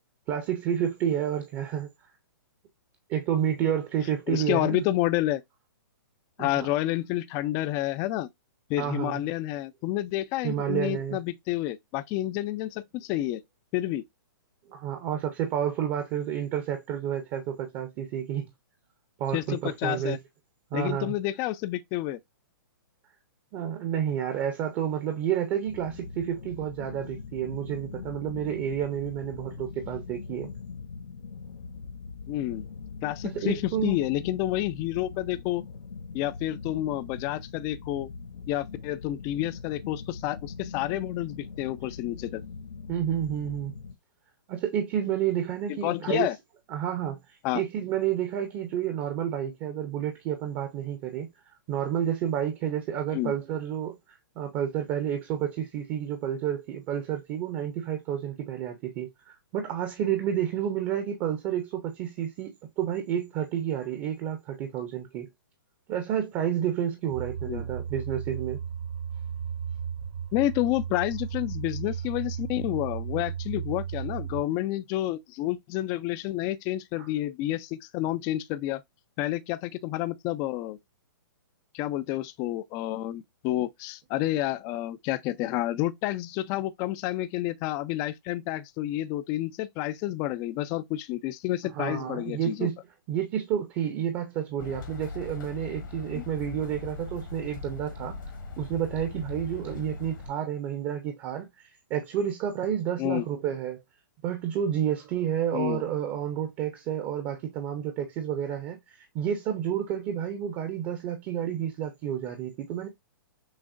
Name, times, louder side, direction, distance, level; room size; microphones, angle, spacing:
voice 1, 0.3-1.9 3.1-4.8 6.4-6.7 8.8-9.2 10.4-11.2 14.7-18.5 19.2-20.2 20.7-21.1 23.5-30.5 33.2-34.0 42.9-43.7 44.5-46.3 46.7-65.3 65.9-68.6 77.0-77.1 91.7-92.8 93.1-98.2 98.6-103.8 104.2-112.9, right 9 dB, 30° right, 0.7 m, -30 dB
voice 2, 4.3-5.4 6.4-8.3 8.7-13.4 13.7-14.0 19.3-20.2 20.7-22.2 32.3-32.6 33.0-35.6 36.1-38.1 38.5-42.4 45.7-46.3 47.4-47.6 53.1-53.3 67.5-67.6 70.3-78.8 79.2-80.8 81.7-92.7 96.1-96.2 103.0-103.2 105.5-105.8, left 15 dB, 25° left, 0.3 m, -29 dB
sound 1, 25.7-43.9, left 5 dB, 85° left, 0.5 m, -41 dB
sound 2, 67.1-74.4, right 8 dB, 70° right, 1.8 m, -35 dB
sound 3, 94.6-100.3, left 4 dB, 70° left, 1.3 m, -40 dB
6.2 x 2.1 x 2.5 m
hypercardioid pair, 140°, 11 cm